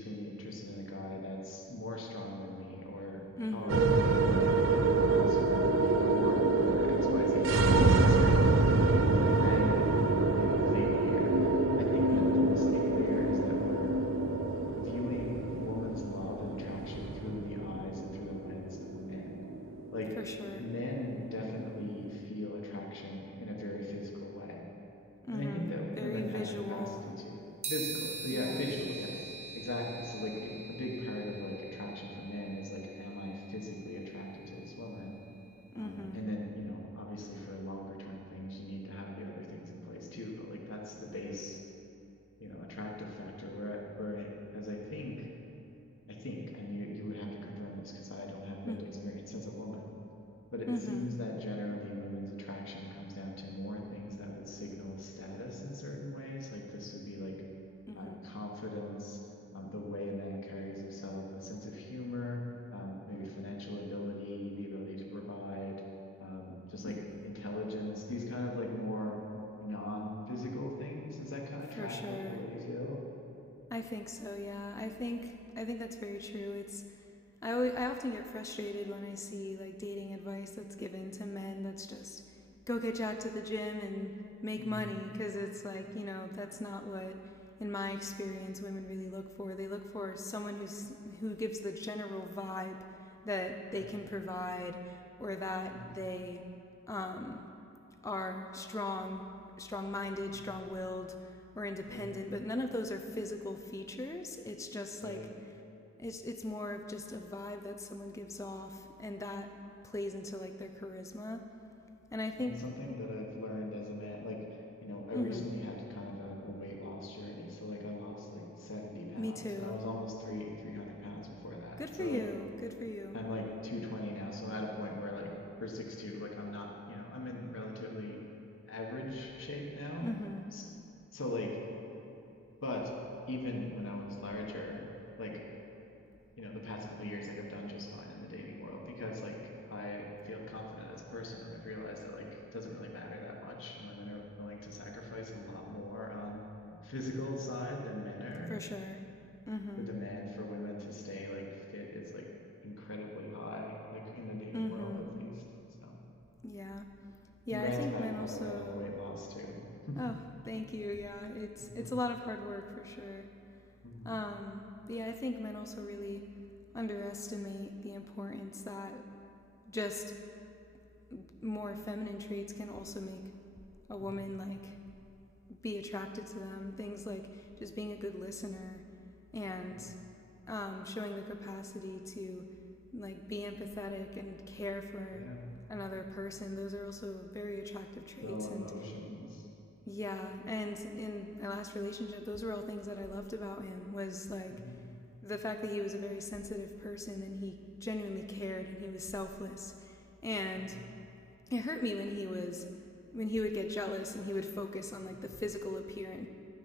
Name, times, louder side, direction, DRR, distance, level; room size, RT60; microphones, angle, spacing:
voice 1, 0.0-3.2 3.5-8.4 9.3-9.9 10.3-13.9 14.8-19.4 19.9-20.1 20.6-24.7 25.3-27.4 27.7-29.2 29.5-35.2 35.7-41.6 42.4-45.3 46.1-49.9 50.5-57.3 57.9-59.2 59.5-62.4 62.7-65.8 66.2-67.0 67.2-69.2 69.6-73.0 84.6-84.9 93.7-93.9 95.6-95.9 101.9-102.1 105.0-105.3 112.4-114.4 114.8-122.2 123.1-125.3 125.6-128.2 128.7-130.1 130.5-130.7 131.1-131.6 132.6-132.9 133.3-134.8 135.2-135.4 136.4-139.4 139.7-146.4 146.8-148.5 149.8-152.3 152.6-155.3 155.8-155.9 157.5-160.0 161.6-161.9 163.8-164.1 174.0-174.1 179.6-179.8 185.1-185.4 188.2-189.5 194.5-194.9 200.6-200.8, left 1 dB, 70° left, 0 dB, 1.2 m, -40 dB
voice 2, 3.4-3.9 9.9-10.3 12.1-12.5 20.2-20.7 25.3-27.0 28.3-28.7 35.7-36.2 48.6-49.0 50.7-51.1 57.9-58.2 66.8-67.3 71.8-72.4 73.7-77.1 77.4-82.2 82.7-84.1 84.4-87.3 87.6-96.4 96.9-97.4 98.0-99.2 99.6-105.2 106.0-109.5 109.8-111.5 112.1-112.6 115.1-115.5 119.2-119.8 121.8-123.2 130.0-130.4 148.5-149.0 149.5-149.9 154.5-155.0 156.4-156.9 157.5-158.9 160.0-160.2 160.4-163.3 164.0-164.6 164.9-166.2 166.7-169.0 169.6-170.2 171.1-173.3 173.9-174.8 175.5-178.8 179.3-179.9 180.5-182.4 182.9-185.2 185.7-188.7 189.9-194.5 195.2-200.8 201.5-202.6 203.1-206.3, left 1 dB, 15° left, 5 dB, 0.4 m, -39 dB
sound 1, 3.7-22.1, right 2 dB, 75° right, 0.5 m, -27 dB
sound 2, 27.6-35.3, right 4 dB, 35° right, 0.7 m, -44 dB
11.5 x 6.2 x 5.5 m, 2.9 s
head